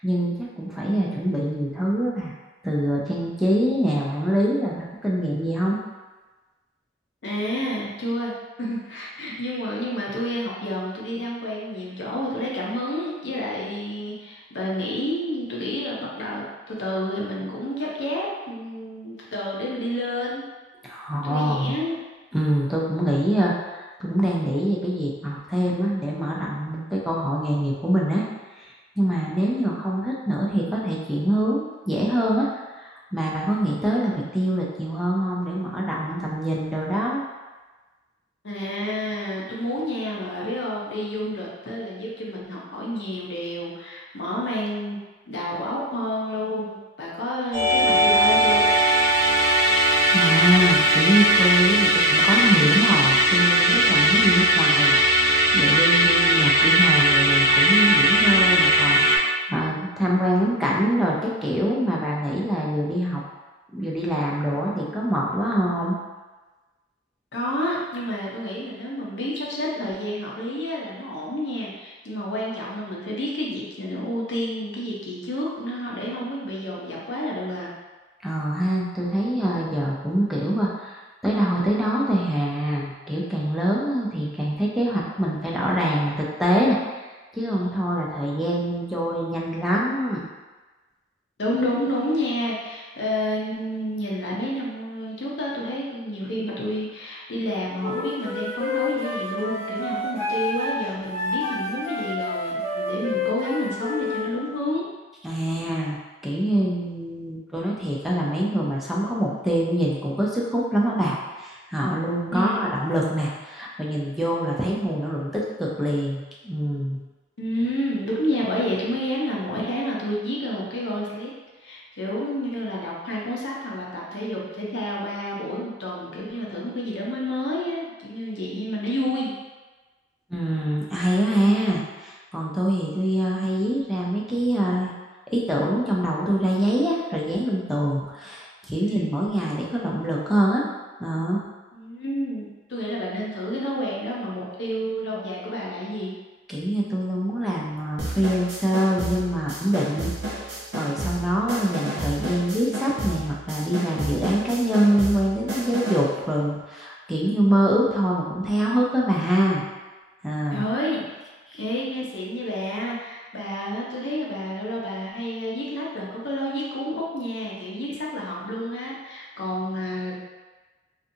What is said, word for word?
Nhưng chắc cũng phải, a, chuẩn bị nhiều thứ á bà, từ, ờ, trang trí nè, quản lý là bà có kinh nghiệm gì hông? À, chưa. Nhưng mà nhưng mà tui học dần, tui đi tham quan nhiều chỗ và tui lấy cảm hứng, với lại và nghĩ tui nghĩ là bắt đầu từ từ thì mình cũng dắp dáp, ừm, từ từ để mình đi lên. Tui nghĩ vậy Ồ, á. ừm, tôi cũng nghĩ, ơ, tôi cũng đang nghĩ về cái việc mà học thêm á, để mở rộng cái cơ hội nghề nghiệp của mình á. Nhưng mà nếu như mà không thích nữa thì có thể chuyển hướng dễ hơn á, mà bà có nghĩ tới là việc đi du lịch nhiều hơn hông để mở rộng tầm nhìn đồ đó? À, tôi muốn nha, mà bà biết hông? Đi du lịch á là giúp cho mình học hỏi nhiều điều, mở mang đầu óc hơn luôn. Bà có kế hoạch đi đâu chưa? À, kiểu như tôi á thì tôi cũng có nhiều lắm rồi, tôi rất là muốn đi nước ngoài nè, ví dụ đi đi Nhật, đi Hàn đồ nè, cũng nghỉ ngơi mà còn, ờ, tham quan ngắm cảnh rồi các kiểu. Mà bà nghĩ là vừa đi học, vừa đi làm đồ á thì có mệt quá hông? Có, nhưng mà tôi nghĩ là nếu mà biết sắp xếp thời gian hợp lý á là nó ổn nha. Nhưng mà quan trọng là mình phải biết cái việc gì nó ưu tiên, cái việc gì trước nó để hông có bị dồn dập quá là được à. Ờ ha, tôi thấy, ơ, giờ cũng, kiểu, ơ, tới đâu tới đó thôi hà, kiểu, càng lớn á thì càng thấy kế hoạch của mình phải rõ ràng nè, thực tế nè, chứ hông thôi là thời gian trôi nhanh lắm. Đúng, đúng, đúng nha. Ờ, nhìn lại mấy năm, ơ, trước á, tui thấy nhiều khi mà tui đi làm mà hổng có biết mình đang phấn đấu vì cái gì luôn, kiểu như, hổng có mục tiêu á. Giờ mình biết mình muốn cái gì rồi, để mình cố gắng mình sống để cho nó đúng hướng. À, kiểu như, tôi nói thiệt á là mấy người mà sống có mục tiêu nhìn cũng có sức hút lắm á bà, họ luôn có Ừm. động lực nè, rồi nhìn vô là thấy nguồn năng lượng tích cực liền, ừm. Ừm, đúng nha, bởi vậy tui mới ráng là mỗi tháng là tui viết ra một cái goals list, kiểu như là, đọc hai cuốn sách hoặc là tập thể dục thể thao ba buổi một tuần, kiểu như là, thử một cái gì đó mới mới á, kiểu như vậy nhưng mà nó vui. Ừm, hay quá ha. Còn tôi thì tôi, ơ, hay viết ra mấy cái, ơ, ý tưởng trong đầu của tôi ra giấy á, rồi dán lên tường, kiểu, nhìn mỗi ngày để có động lực hơn á, ờ. Ừm, tui nghĩ là bạn nên thử cái thói quen đó, mà mục tiêu lâu dài của bà là cái gì? Kiểu như, tôi luôn muốn làm, ờ, freelancer nhưng mà ổn định, rồi sau đó dành thời gian viết sách nè, hoặc là đi làm dự án cá nhân liên quan đến giáo dục, rồi, kiểu như, mơ ước thôi mà cũng thấy háo hức á bà, ờ. Trời ơi! Ê, nghe xịn vậy bà! Bà á tui thấy là bà lâu lâu bà hay, ơ, viết lách là có cái lối viết cuốn út nha, kiểu, viết sách là hợp luôn á. Còn, à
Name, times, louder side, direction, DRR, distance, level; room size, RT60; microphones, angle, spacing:
voice 1, 0.0-2.3 2.6-5.8 20.8-21.7 22.3-28.2 28.6-28.7 29.0-32.5 32.8-37.2 50.1-63.2 63.7-66.0 78.2-81.0 81.2-86.8 87.3-90.3 105.2-106.0 106.2-116.2 116.4-117.0 130.3-134.9 135.3-140.6 141.0-141.4 146.5-150.1 150.7-159.6 160.2-160.6 161.5-161.6, equal, ahead, -5 dB, 0.4 m, -24 dB
voice 2, 7.2-20.4 21.2-22.0 38.4-45.0 45.3-48.8 67.3-77.7 91.4-104.9 112.3-112.7 117.4-121.3 121.6-129.3 138.8-139.1 141.7-146.1 160.5-161.2 161.6-170.2, equal, 70° left, -3 dB, 0.6 m, -29 dB
Musical instrument, 47.5-59.2, right 1 dB, 45° right, 0.8 m, -18 dB
Wind instrument woodwind instrument, 97.8-104.3, left 3 dB, 40° left, 0.8 m, -29 dB
sound 1, 148.0-156.1, right 1 dB, 70° right, 0.6 m, -32 dB
2.6 x 2.4 x 2.6 m, 1.2 s
head